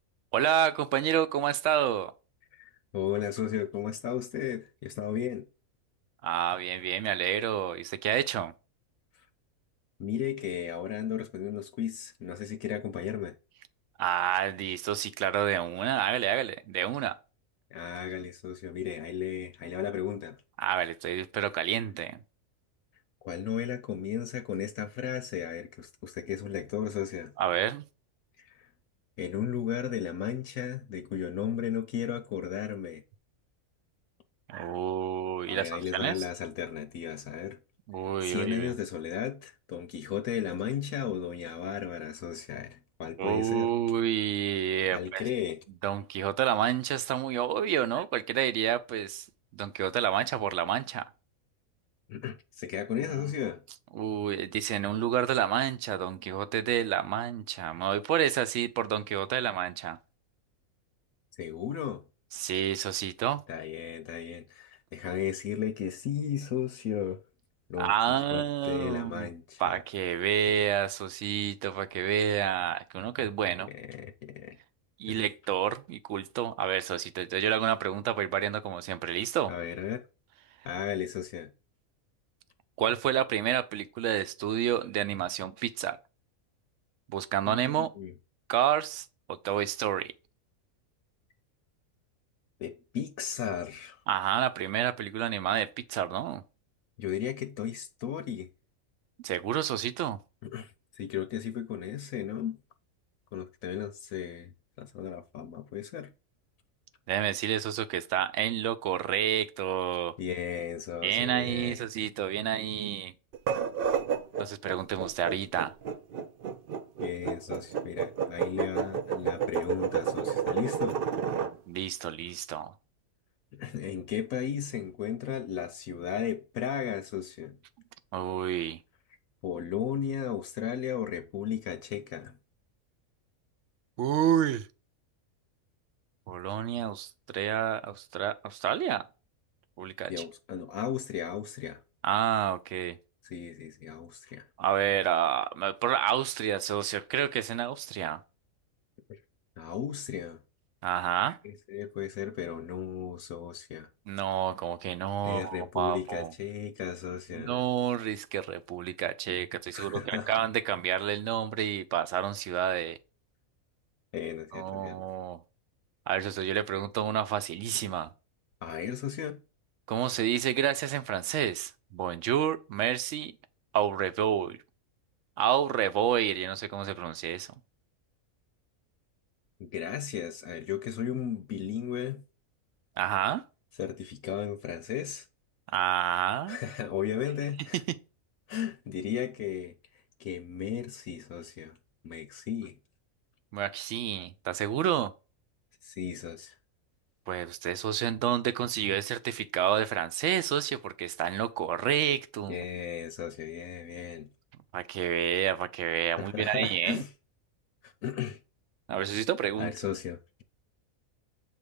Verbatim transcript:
Hola, compañero, ¿cómo ha estado? Hola, socio, ¿cómo está usted? Yo he estado bien. Ah, bien, bien, me alegro. ¿Y usted qué ha hecho? Mire que ahora ando respondiendo unos quiz. No sé si quiere acompañarme. Ah, listo, sí, claro, de una. Hágale, hágale, de una. Hágale, socio. Mire, ahí le, ahí le va la pregunta. Hágale, estoy pero caliente. ¿Cuál novela comienza con esta frase? A ver, que us- usted que es un lector, socio. A ver. En un lugar de la Mancha de cuyo nombre no quiero acordarme. Uy, ¿y A las ver, ahí les van opciones? las alternativas. A ver. Uy, Cien años uy, de soledad, Don Quijote de la Mancha o Doña Bárbara, socio. A ver, ¿cuál puede ser? uy. ¿Cuál Pues cree? Don Quijote de la Mancha está muy obvio, ¿no? Cualquiera diría, pues, Don Quijote de la Mancha por la Mancha. ¿Se queda con esa, socio? Uy, dice en un lugar de la Mancha, Don Quijote de la Mancha. Me voy por esa, sí, por Don Quijote de la Mancha. ¿Seguro? Sí, Sosito. Está bien, está bien. Déjame decirle que sí, socio. Don Quijote de la Ah, para Mancha. que vea, Sosito, para que vea. Que uno que es bueno Bien, bien. y lector y culto. A ver, Sosito, entonces yo le hago una pregunta para ir variando como siempre. A ¿Listo? ver, a ver. Hágale, socio. ¿Cuál fue la primera película de estudio de animación Pixar? ¿Buscando a Nemo, Uy, Cars o Toy Story? de Pixar. Ajá, la primera película animada de Pixar, ¿no? Yo diría que Toy Story. ¿Seguro, Sosito? Sí, creo que sí fue con ese, ¿no? Con los que también los eh, Salón de la Fama, puede ser. Déjeme decirle, Soso, que está en lo correcto. Bien, Bien socio, ahí, bien. Sosito, bien ahí. Entonces pregúnteme usted ahorita. Bien, socio. Mira, ahí le va la pregunta, socio. ¿Está listo? Listo, listo. ¿En qué país se encuentra la ciudad de Praga, socio? Uy, ¿Polonia, Australia o República Checa? uy. Polonia, Austria, Austra- Australia, República De Checa. Aus- ah, no, Austria, Austria. Ah, ok. Sí, sí, sí, Austria. A ver, ah, me voy por Austria, socio. Creo que es en Austria. Austria. Ajá. Puede ser, puede ser, pero no, socia. No, como que Es no, República papo. Checa, socia. Norris, que República Checa. Estoy seguro que acaban de cambiarle el nombre y pasaron ciudad de... Eh, no es cierto, no es cierto. Oh. A ver, socio, yo le pregunto una facilísima. A ver, socia. ¿Cómo se dice gracias en francés? Bonjour, merci, au revoir. Au revoir, yo no sé cómo se pronuncia eso. Gracias. A ver, yo que soy un bilingüe Ajá, certificado en francés, ajá. obviamente. Diría que, que Merci, socio. Merci. Bueno, sí, ¿está seguro? Sí, socio. Pues usted, socio, ¿en dónde consiguió el certificado de francés, socio? Porque está en lo correcto. Bien, socio, bien, bien. Para que vea, para que vea. Muy bien ahí, ¿eh? A ver, sociito, A ver, pregunta. socio.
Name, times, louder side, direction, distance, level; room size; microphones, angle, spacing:
voice 1, 0.3-2.1 6.2-8.5 14.0-17.1 20.6-22.2 27.4-27.8 34.5-36.2 37.9-38.7 43.2-45.2 45.8-49.3 49.5-51.0 53.9-60.0 62.4-63.4 67.8-69.3 69.6-73.7 75.0-79.5 82.8-86.0 87.1-87.9 88.5-90.1 94.1-96.4 99.2-100.2 107.1-110.1 111.0-113.1 114.4-115.7 121.7-122.7 128.1-128.8 134.0-134.7 136.3-139.0 139.8-140.1 142.0-143.0 144.6-148.2 150.8-151.4 154.1-156.3 157.3-163.0 164.5-165.4 166.1-168.1 169.9-173.3 173.7-174.6 175.4-177.5 183.0-183.4 185.7-186.6 193.5-195.1 197.3-202.6 204.7-207.0 208.9-209.7, right 11 dB, 70° right, 0.8 m, -29 dB
voice 2, 2.5-5.4 10.0-13.3 17.7-20.4 23.2-27.3 28.4-28.7 29.2-33.0 35.5-37.6 38.2-43.7 44.9-45.6 52.1-53.6 61.4-62.0 63.5-67.2 67.7-69.8 73.7-74.6 75.2-75.3 79.5-80.1 80.6-81.5 87.4-88.1 92.6-94.0 97.0-98.5 100.4-102.6 103.3-104.5 104.8-106.1 110.2-111.8 117.0-121.0 123.5-127.6 129.4-132.4 140.1-141.8 143.2-144.4 149.6-150.4 151.4-153.9 155.2-157.5 159.7-160.3 164.1-165.0 168.6-169.4 179.6-182.2 183.8-185.3 186.5-187.8 188.5-189.7 190.2-191.8 192.0-192.7 195.8-196.5 202.5-204.3 206.2-207.1 207.8-208.4 209.6-210.4, left 10 dB, 75° left, 1.0 m, -35 dB
sound 1, 113.3-121.5, right 7 dB, 90° right, 0.4 m, -30 dB
7.8 x 2.8 x 5.1 m
omnidirectional pair, 1.5 m